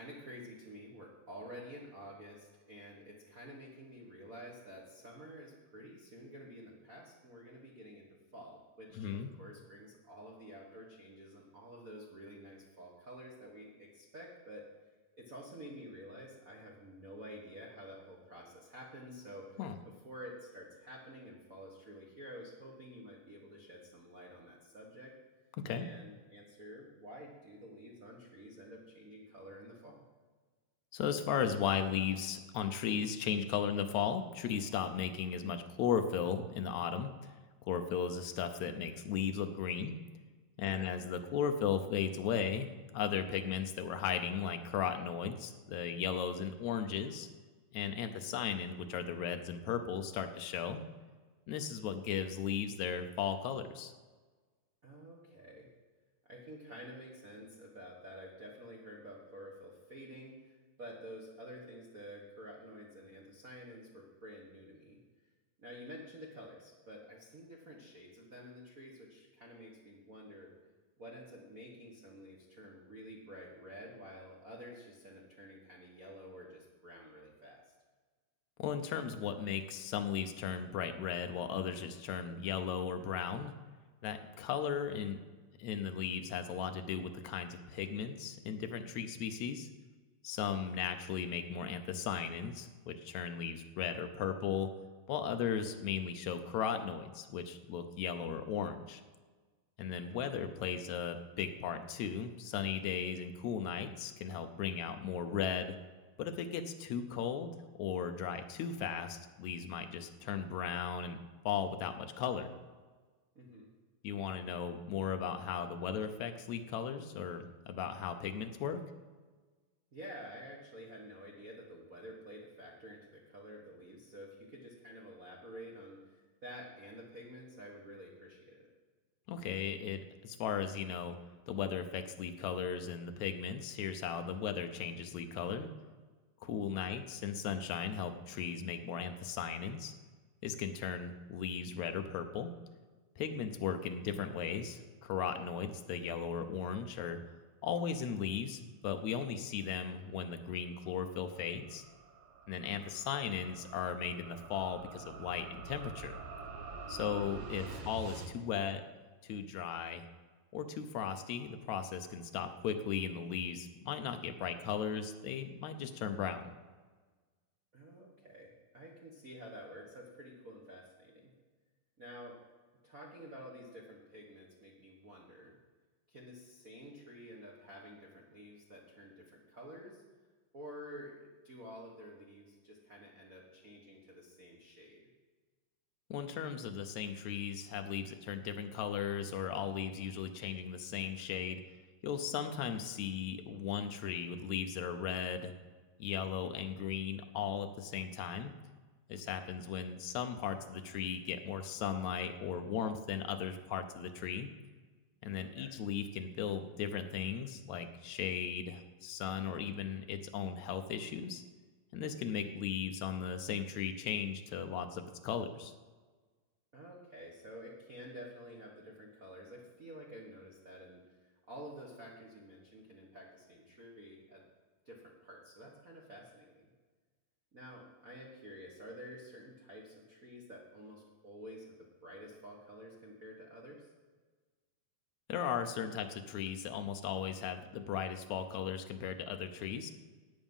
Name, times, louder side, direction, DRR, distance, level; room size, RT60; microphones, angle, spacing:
voice 1, 0.0-14.7 15.2-19.6 19.8-25.1 25.8-30.0 40.6-40.9 54.8-55.7 56.2-65.0 65.6-70.5 71.0-77.7 100.1-100.4 113.3-113.7 119.9-128.7 143.2-143.5 157.6-157.9 167.7-171.3 172.0-172.4 172.8-175.6 176.1-180.0 180.5-185.0 205.4-205.7 216.7-224.4 224.8-226.6 227.5-231.8 232.0-233.9, equal, 85° right, -2 dB, 0.7 m, -50 dB
voice 2, 9.0-9.3 19.6-19.8 25.6-25.9 30.9-37.1 37.6-40.0 40.6-42.7 42.9-47.3 47.7-50.8 51.5-53.9 78.6-83.5 84.0-85.2 85.6-89.7 90.2-94.7 95.1-99.0 99.8-105.8 106.2-107.5 107.8-111.2 111.4-112.5 114.0-118.8 129.3-131.2 131.5-135.7 136.4-139.9 140.4-142.5 143.2-147.2 147.6-151.8 152.5-156.1 156.9-158.8 159.3-160.0 160.5-166.4 186.1-191.6 192.0-195.5 196.0-198.5 199.1-204.5 205.2-211.4 211.9-215.7 235.3-239.9, left 8 dB, 80° left, 7 dB, 1.7 m, -36 dB
Dramatic Build up, 150.5-158.3, right 4 dB, 65° right, 1.9 m, -47 dB
14.0 x 9.2 x 5.5 m, 1.4 s
omnidirectional pair, 4.2 m